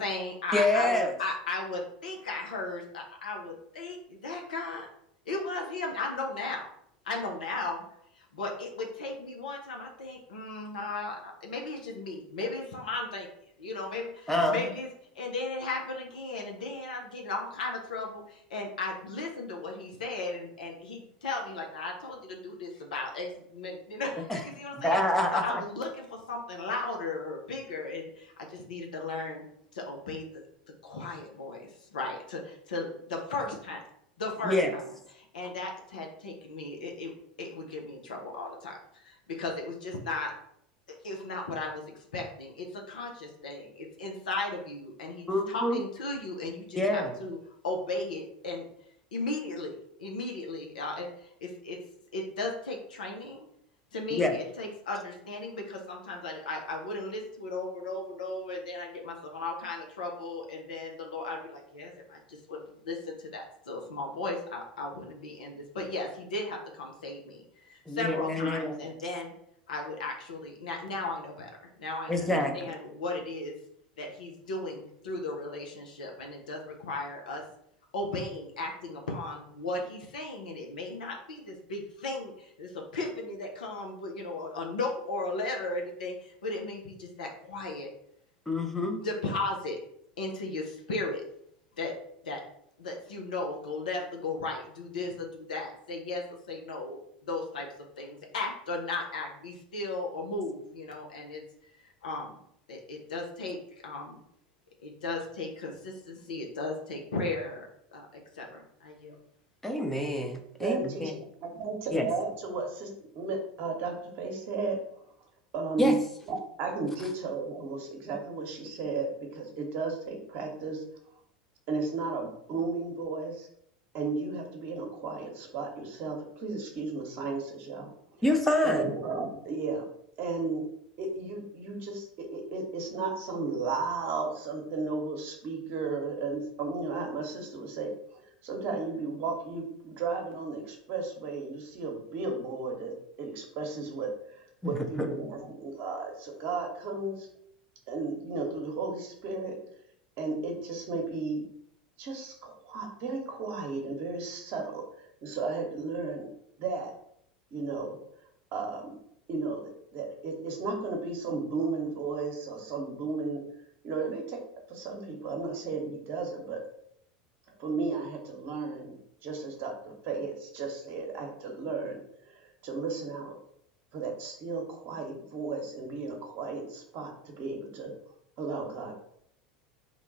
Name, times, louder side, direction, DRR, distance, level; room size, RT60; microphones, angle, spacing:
voice 1, 0.0-4.9 5.3-6.7 7.0-7.8 8.2-13.3 13.6-14.9 15.2-25.0 25.3-29.5 29.7-30.2 30.8-33.8 34.2-34.8 35.1-40.3 41.0-41.8 42.1-47.4 47.6-48.7 49.1-49.7 50.0-51.8 52.1-53.4 53.9-69.3 69.7-71.5 71.8-73.5 74.0-77.4 77.9-87.9 89.0-89.8 90.2-91.2 91.8-91.9 92.2-92.4 92.8-97.7 98.0-101.4 102.0-102.4 102.7-103.6 103.8-104.2 104.8-109.1, left 2 dB, 80° left, 1 dB, 0.6 m, -36 dB
voice 2, 0.5-1.1 14.3-14.6 24.3-24.4 24.8-25.6 34.4-34.7 45.3-45.8 46.8-47.1 54.1-54.4 67.9-68.7 72.1-72.7 88.5-89.0 109.6-111.1 111.9-112.1 115.8-116.0 128.2-128.9 145.0-145.1, left 1 dB, 5° left, 4 dB, 0.6 m, -27 dB
voice 3, 110.6-111.1 111.4-114.8 115.5-116.0 116.3-120.8 121.7-123.5 123.9-128.2 128.6-129.9 130.2-130.7 131.0-147.3 147.9-149.6 150.2-151.5 152.0-156.3 156.6-156.9 157.5-158.0 158.5-159.0 159.3-163.4 163.8-164.4 164.7-166.6 167.6-169.0 169.2-172.0 172.3-172.4 172.6-173.3 173.9-177.9 178.4-178.9, right 4 dB, 50° right, 2 dB, 0.9 m, -34 dB
3.0 x 2.2 x 3.9 m, 0.70 s
hypercardioid pair, 85°, 4 cm